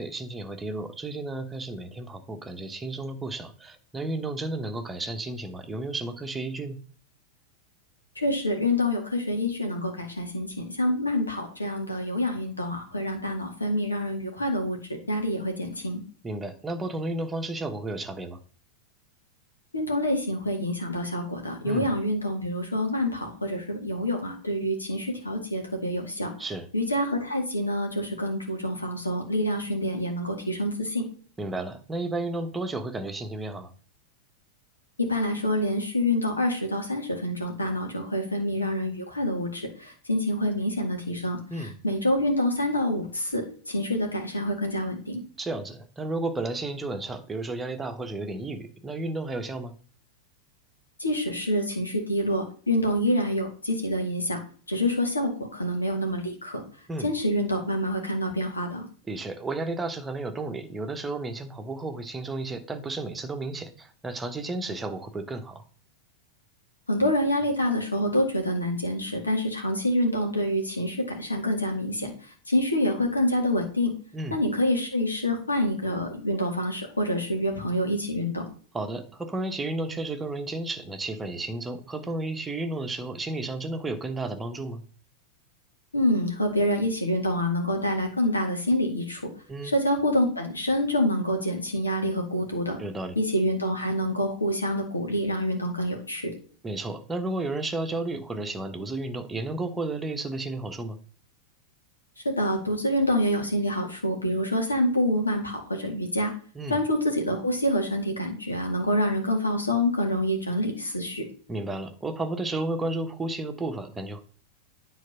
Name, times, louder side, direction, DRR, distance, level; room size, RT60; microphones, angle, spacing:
voice 1, 0.0-6.8 16.2-18.4 21.6-21.9 26.4-26.7 31.4-33.7 41.5-41.7 45.4-49.7 56.9-57.1 59.1-65.6 74.1-74.4 78.7-84.8 89.5-89.7 92.8-93.2 96.6-101.0 106.5-106.8 111.5-114.2, right 2 dB, 15° right, 7 dB, 1.1 m, -32 dB
voice 2, 8.2-14.8 15.1-16.0 19.7-26.3 26.7-31.1 35.0-45.2 51.0-54.4 54.7-56.6 57.0-58.9 66.9-72.1 72.5-73.9 74.3-78.5 85.9-89.2 89.6-92.8 93.2-96.3 102.2-106.3 106.7-111.2, left 1 dB, 80° left, 3 dB, 2.2 m, -27 dB
9.6 x 4.1 x 5.6 m, 0.42 s
figure-of-eight pair, 90°, 0 cm